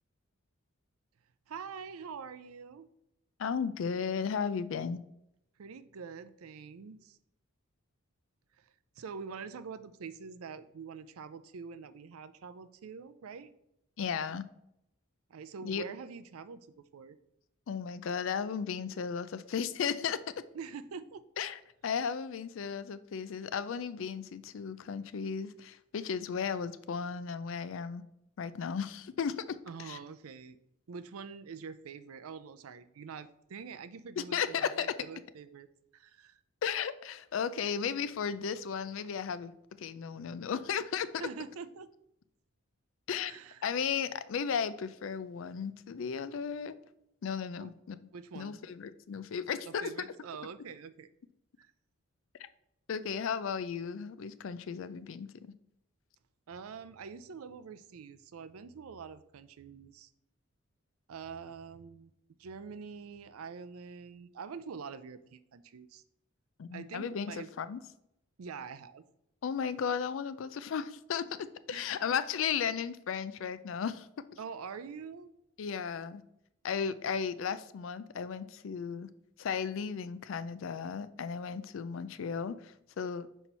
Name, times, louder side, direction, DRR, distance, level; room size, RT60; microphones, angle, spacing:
voice 1, 1.5-2.9 5.6-7.2 8.6-13.5 15.3-17.2 20.5-21.2 29.7-30.6 30.9-36.4 37.6-37.7 41.2-41.9 43.2-43.6 47.6-47.7 48.1-48.6 49.6-51.1 51.6-51.7 56.5-60.1 61.1-62.1 62.4-66.0 66.7-67.5 68.4-69.0 71.7-71.9 74.4-75.3, right 5 dB, 90° right, 12 dB, 0.4 m, -45 dB
voice 2, 3.4-5.0 14.0-14.4 15.6-15.8 17.7-20.4 21.4-28.0 28.4-30.0 34.2-34.9 36.6-39.5 39.8-41.2 43.1-43.3 43.6-46.8 47.2-48.0 48.3-49.9 52.4-52.5 52.9-55.5 66.6-67.8 69.4-74.1 75.6-76.2 76.6-79.1 79.4-83.3, left 6 dB, 65° left, 14 dB, 0.4 m, -35 dB
4.5 x 4.3 x 5.4 m, 0.80 s
head